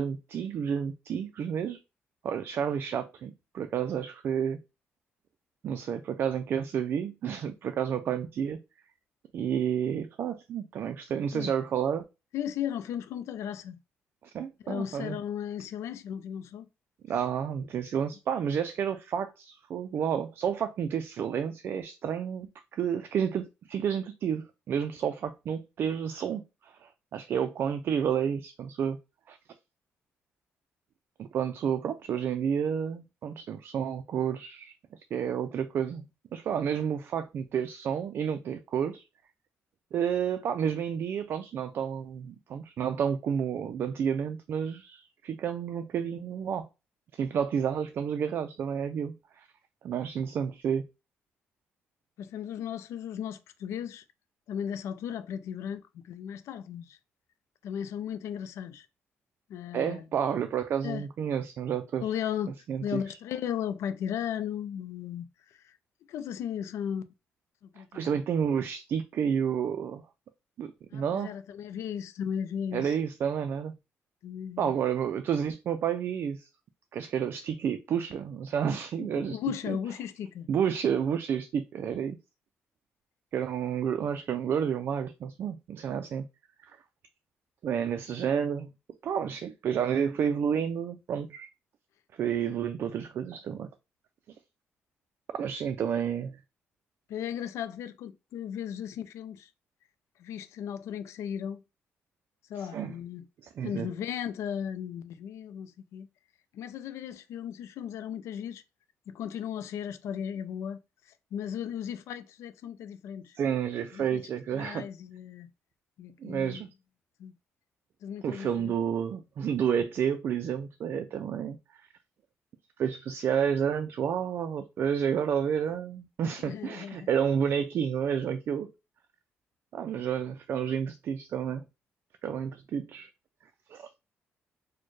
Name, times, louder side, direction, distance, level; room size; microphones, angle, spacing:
voice 1, 0.0-1.8 2.2-4.6 5.6-8.6 9.3-12.1 14.3-15.2 17.1-29.0 29.3-29.4 31.2-34.7 35.1-39.0 39.9-46.7 47.1-49.5 49.8-50.9 59.7-62.0 62.7-63.2 67.9-70.0 70.6-71.3 72.7-73.7 74.6-76.5 76.9-79.4 79.7-79.8 80.5-82.2 83.3-86.3 87.6-88.7 89.0-91.5 92.2-93.7 95.3-96.4 102.6-102.9 103.6-103.9 113.4-114.9 116.2-116.7 118.2-121.8 122.8-128.7 129.7-131.6 132.2-133.1 133.7-133.9, right 8 dB, 50° right, 0.3 m, -30 dB
voice 2, 12.3-13.8 14.6-16.7 52.2-54.0 54.5-57.0 57.6-58.9 59.5-60.1 60.8-61.0 62.0-62.5 62.8-65.8 66.1-67.1 67.6-68.2 70.9-73.0 74.2-74.7 79.0-80.5 97.1-99.5 100.2-101.6 102.5-103.3 103.6-106.1 106.5-108.6 109.1-110.8 111.1-113.4 113.9-114.2 114.5-115.5 116.0-116.6 117.2-117.3 118.0-118.8 126.4-127.1, left 9 dB, 80° left, 0.4 m, -36 dB
4.2 x 2.1 x 3.1 m
cardioid pair, 160°, 5 cm